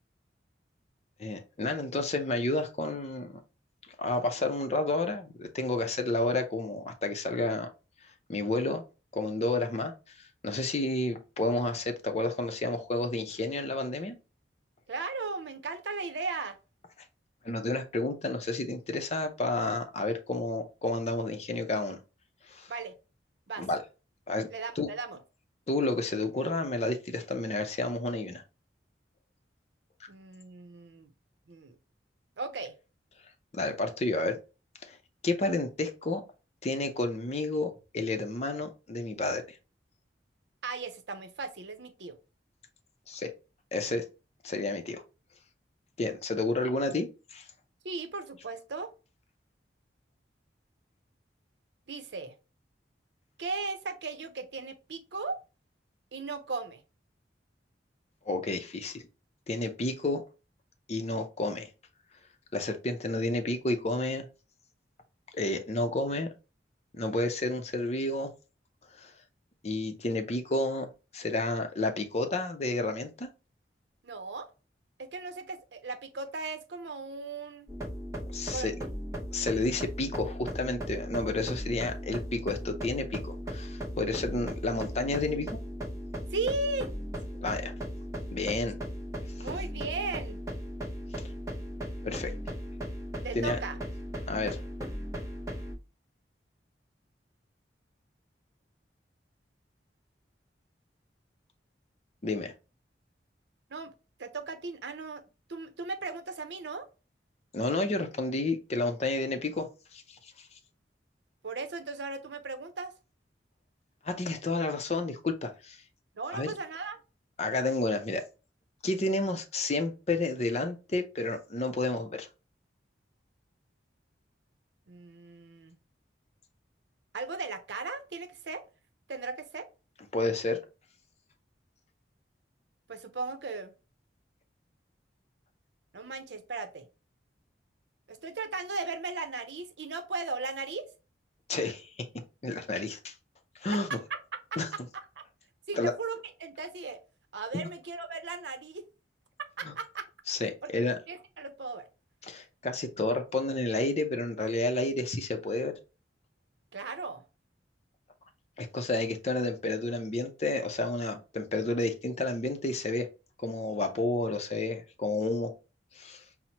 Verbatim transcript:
Eh, nada, entonces me ayudas con a pasar un rato ahora. Tengo que hacer la hora como hasta que salga mi vuelo, como en dos horas más. No sé si podemos hacer, ¿te acuerdas cuando hacíamos juegos de ingenio en la pandemia? Claro, me encanta la idea. Anoté unas preguntas, no sé si te interesa, para a ver cómo, cómo andamos de ingenio cada uno. Vale, vas. Vale. A Le ver, damos, le tú, damos. tú lo que se te ocurra, me la distintas también, a ver si damos una y una. Mm, mm, ok. Dale, parto yo, a ver. ¿Qué parentesco tiene conmigo el hermano de mi padre? Ay, ese está muy fácil, es mi tío. Sí, ese sería mi tío. Bien, ¿se te ocurre alguna a ti? Sí, por supuesto. Dice, ¿qué es aquello que tiene pico y no come? Oh, qué difícil. Tiene pico y no come. La serpiente no tiene pico y come, eh, no come, no puede ser un ser vivo y tiene pico, ¿será la picota de herramienta? No, es que no sé qué es. La picota es como un... Se, se le dice pico justamente, no, pero eso sería el pico, esto tiene pico. ¿Podría ser la montaña tiene pico? Sí, Vaya, bien, muy bien. perfecto. Te Tiene, toca. a ver, dime. No, te toca a ti. Ah, no, tú, tú me preguntas a mí, ¿no? No, no, yo respondí que la montaña tiene pico. Por eso, entonces ahora tú me preguntas. Ah, tienes toda la razón, disculpa. No, A no ver, pasa nada. acá tengo una, mira. ¿Qué tenemos siempre delante, pero no podemos ver? Mm, ¿algo de la cara tiene que ser? ¿Tendrá que ser? Puede ser. Pues supongo que... No manches, espérate. Estoy tratando de verme la nariz y no puedo. ¿La nariz? Sí, la nariz. Sí, te La- juro que intenté así de... A ver, me quiero ver la nariz. Sí, Porque los era pies sí me los puedo ver. casi todos responden en el aire, pero en realidad el aire sí se puede ver. Claro. Es cosa de que está a una temperatura ambiente, o sea, una temperatura distinta al ambiente y se ve como vapor o se ve como humo.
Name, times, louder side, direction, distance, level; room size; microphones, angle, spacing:
voice 1, 1.2-3.3 4.0-7.7 8.3-8.8 9.1-10.2 10.4-14.1 17.4-22.0 22.5-22.7 23.6-23.8 24.3-24.5 24.8-24.9 25.7-28.4 33.5-34.4 34.8-35.0 35.2-36.2 36.6-39.6 43.1-43.3 43.7-44.0 44.4-45.0 46.0-47.5 58.3-59.1 59.5-60.2 60.9-61.7 62.5-64.3 65.3-66.3 66.9-68.3 69.0-69.1 69.6-73.3 78.3-78.7 79.3-85.6 87.4-87.7 88.3-88.8 89.4-89.5 92.0-92.3 93.3-93.6 94.3-94.6 102.2-102.5 107.5-110.5 114.0-115.8 116.3-116.5 117.4-118.2 118.8-122.3 130.1-130.6 141.5-141.9 142.4-143.1 143.6-144.0 144.6-144.7 145.7-145.9 147.5-147.7 149.6-149.7 150.3-151.0 152.2-155.7 158.6-163.1 163.4-165.5 166.0-166.2, left 2 dB, 35° left, 0.6 m, -31 dB
voice 2, 14.9-16.6 22.7-22.9 23.5-23.7 24.5-25.2 30.1-31.1 31.5-31.8 32.4-32.7 40.6-42.2 47.8-48.9 51.9-52.3 53.4-55.4 56.1-56.8 74.0-74.5 75.0-77.7 78.5-78.7 86.3-86.9 89.4-90.4 93.2-93.8 103.7-103.9 104.2-105.2 105.5-106.9 111.4-112.9 116.2-117.0 124.9-125.8 127.1-128.6 129.1-129.7 132.9-133.7 135.9-136.9 138.1-140.9 143.9-144.6 144.9-145.2 145.7-147.0 147.3-148.9 149.6-150.1 150.6-151.9 156.7-157.2, right 3 dB, 80° right, 0.6 m, -37 dB
sound 1, 77.7-95.7, equal, 20° right, 0.7 m, -37 dB
5.6 x 2.1 x 2.8 m
head